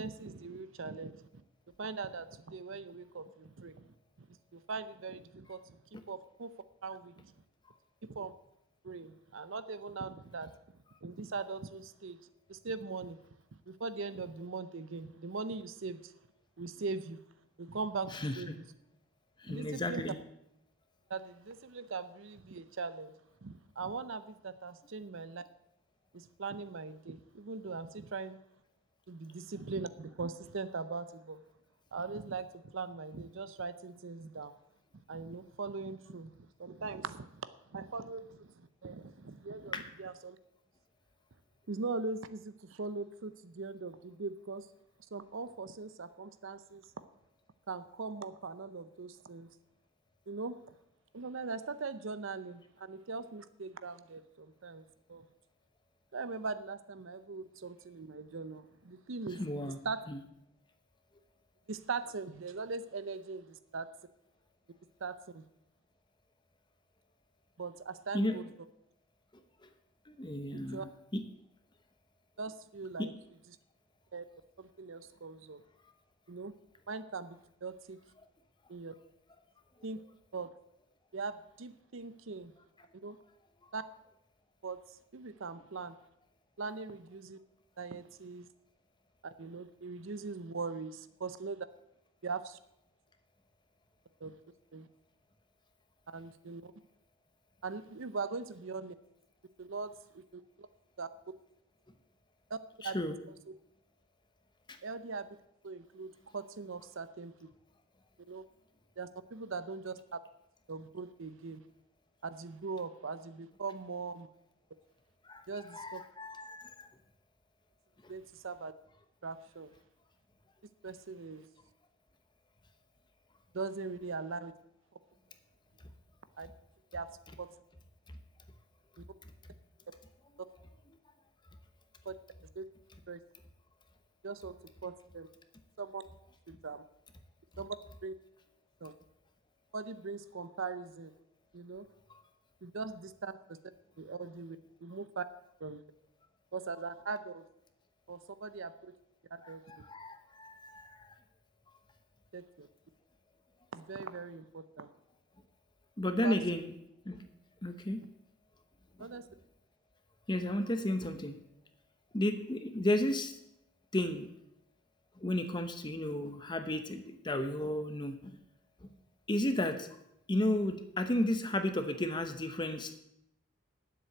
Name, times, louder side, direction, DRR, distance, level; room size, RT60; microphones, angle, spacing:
voice 1, 0.0-1.4 1.8-3.8 4.2-5.8 6.1-6.5 6.8-7.3 8.0-8.3 8.8-10.5 11.0-12.2 12.5-13.2 13.7-16.1 16.6-17.2 17.6-18.7 19.5-20.0 21.1-23.1 23.4-25.4 26.1-28.4 29.1-31.4 31.9-34.5 34.9-37.4 37.7-40.4 41.7-44.7 45.1-46.9 47.7-49.5 50.3-50.6 51.1-55.3 56.1-60.0 61.7-63.9 65.0-65.4 67.6-68.4 70.5-70.9 72.4-73.1 74.1-74.2 74.6-75.6 76.3-76.5 76.9-78.0 78.7-78.9 79.8-80.0 80.3-80.5 81.1-82.5 83.0-83.2 83.7-83.8 84.6-84.8 85.1-86.0 86.6-87.4 87.8-88.5 89.2-91.7 92.2-92.6 94.2-94.4 94.7-94.9 96.1-96.7 97.6-99.0 99.6-100.7 101.0-101.1 102.5-102.6 102.8-103.0 104.8-105.4 105.6-107.5 108.3-108.4 109.0-110.2 110.7-111.6 112.2-114.3 115.5-116.0 118.1-118.7 119.2-119.7 120.8-121.5 123.5-124.5 126.4-126.5 126.9-127.1 127.4-127.5 129.0-129.1 132.1-132.2 132.6-132.7 133.1-133.2 134.2-134.6 134.8-135.3 135.8-136.0 136.5-136.8 137.6-137.8 138.0-138.1 138.8-138.9 139.7-141.1 141.5-141.8 142.6-143.3 144.0-145.3 145.6-145.8 146.5-147.4 148.1-148.9 149.3-149.6 152.3-152.7 153.7-154.9 156.2-156.4 159.0-159.3, right 4 dB, 65° right, 13 dB, 0.7 m, -40 dB
voice 2, 18.1-18.5 19.4-20.2 39.7-39.8 59.4-59.8 60.1-60.2 68.1-68.3 70.1-71.2 73.0-73.1 102.8-103.1 104.7-104.8 115.2-116.9 149.4-151.1 156.0-156.7 157.0-157.2 157.6-158.0 160.3-161.4 162.1-163.3 163.9-164.3 165.2-168.4 169.3-169.9 170.3-173.0, left 1 dB, 20° left, 9 dB, 0.9 m, -33 dB
9.4 x 7.8 x 7.8 m, 0.77 s
head